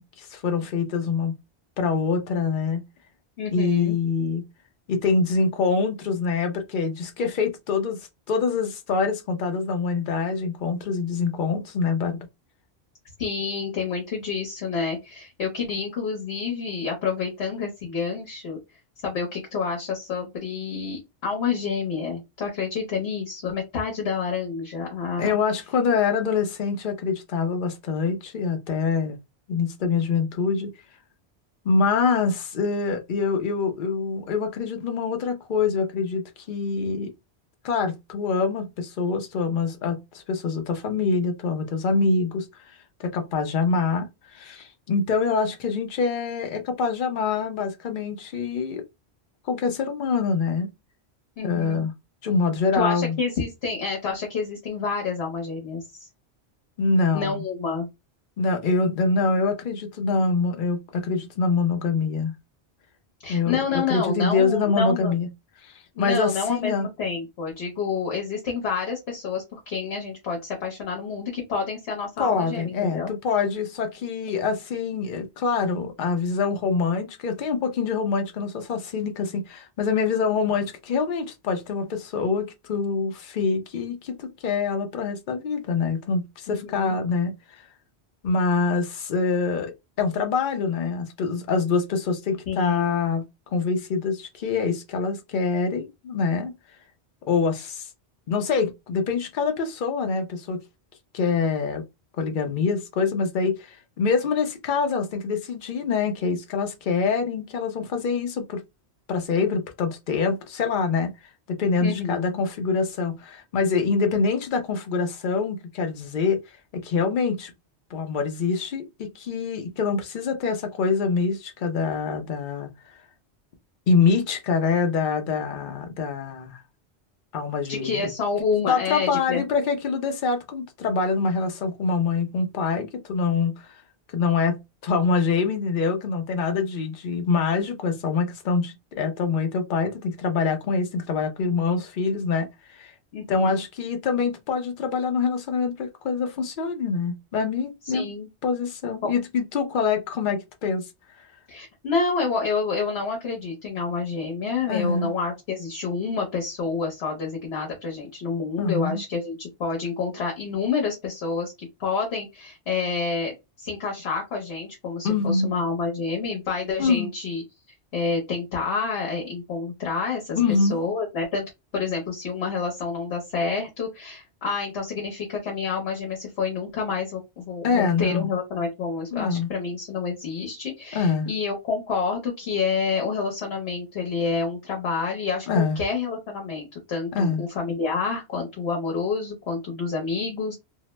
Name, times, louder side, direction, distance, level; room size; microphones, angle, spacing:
voice 1, 0.2-1.3 1.8-2.8 3.5-4.4 4.9-8.0 8.3-12.2 25.2-29.2 29.5-30.7 31.6-37.1 37.6-42.5 43.0-48.8 49.5-50.7 51.4-51.9 52.2-53.2 56.8-57.4 58.4-62.3 63.3-65.3 65.6-66.9 72.2-87.6 88.2-89.7 90.0-96.5 97.3-97.9 98.3-100.6 101.1-101.8 102.2-108.6 109.1-111.1 111.5-116.4 116.7-117.5 117.9-122.7 123.9-126.6 127.3-128.1 128.7-133.8 134.1-142.9 143.3-148.1 148.4-150.9 151.2-151.3 154.7-155.1 158.6-159.0 165.0-165.5 166.8-167.1 170.3-170.8 177.6-178.3 179.1-179.5 180.9-181.3 185.5-185.8 187.1-187.4, left 4 dB, 55° left, 0.7 m, -25 dB
voice 2, 3.4-4.0 13.2-18.6 19.0-25.4 51.4-51.9 52.7-56.1 57.1-57.9 63.2-65.1 66.0-73.1 86.5-87.0 92.5-93.0 111.8-112.3 127.7-129.4 143.1-143.6 147.9-148.3 149.0-149.1 151.5-167.4 167.9-171.4 171.7-190.5, left 5 dB, 70° left, 1.1 m, -28 dB
2.7 x 2.0 x 3.1 m
omnidirectional pair, 1.1 m